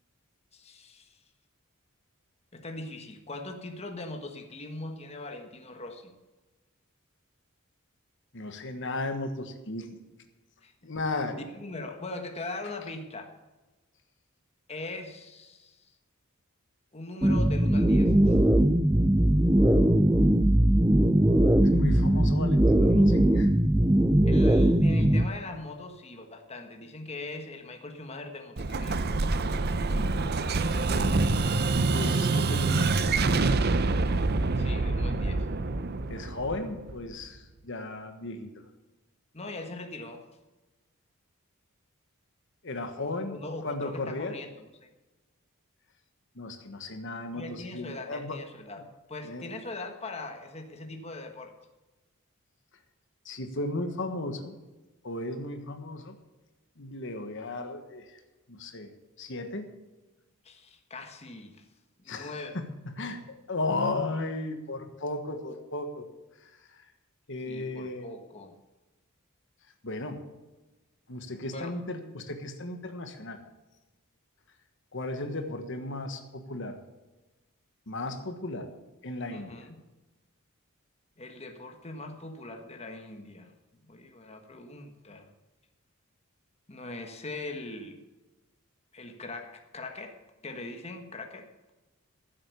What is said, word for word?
Esta es difícil. ¿Cuántos títulos de motociclismo tiene Valentino Rossi? No sé nada de motociclismo. Nada. Número. Bueno, te voy a dar una pista. Es un número del uno al diez. Es muy famoso Valentino Rossi. El, en el tema de las motos sí, bastante. Dicen que es el Michael Schumacher del motociclismo. Sí, el uno al diez. ¿Es joven? Pues ya viejito. No, ya se retiró. ¿Era joven no, cuando corría? Corriendo, no sé. No, es que no sé nada de motociclismo. Tiene su edad, él tiene su edad. Pues ¿Eh? tiene su edad para ese, ese tipo de deporte. Si fue muy famoso, o es muy famoso, le voy a dar, eh, no sé, siete. Casi. nueve. Ay, por poco, por poco. Eh, sí, por poco. Bueno. Usted que, bueno. inter, usted que es tan internacional, ¿cuál es el deporte más popular? Más popular en la uh-huh. India. El deporte más popular de la India. Muy buena pregunta. ¿No es el, el crack, cracket? ¿Que le dicen cracket?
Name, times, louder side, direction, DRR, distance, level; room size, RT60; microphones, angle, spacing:
voice 1, 0.5-1.2 2.5-6.1 10.6-10.9 11.3-13.3 14.7-15.9 16.9-18.4 24.2-29.1 34.6-35.5 39.3-40.2 43.0-44.9 47.3-51.5 60.4-61.6 62.0-62.6 67.4-68.5 71.5-71.8 79.3-79.8 81.2-83.5 83.9-85.3 86.7-88.0 88.9-90.2 90.4-91.5, left 2 dB, 30° left, 4 dB, 1.4 m, -41 dB
voice 2, 8.3-10.0 10.8-11.5 21.6-23.5 29.9-30.3 31.8-33.2 36.1-38.5 42.6-43.4 43.6-44.4 46.3-48.4 49.2-49.5 53.2-54.5 55.0-56.1 56.8-58.2 58.5-58.9 59.2-59.7 62.1-63.2 63.5-66.1 66.4-66.8 67.3-68.1 69.8-70.2 71.1-73.4 74.9-76.8 77.9-78.7 79.0-79.7, left 2 dB, 60° left, 6 dB, 1.5 m, -35 dB
sound 1, 17.2-25.2, right 1 dB, 10° right, 0.5 m, -21 dB
Explosion, 28.6-37.2, right 3 dB, 50° right, 0.7 m, -26 dB
15.0 x 7.9 x 6.9 m, 1.1 s
head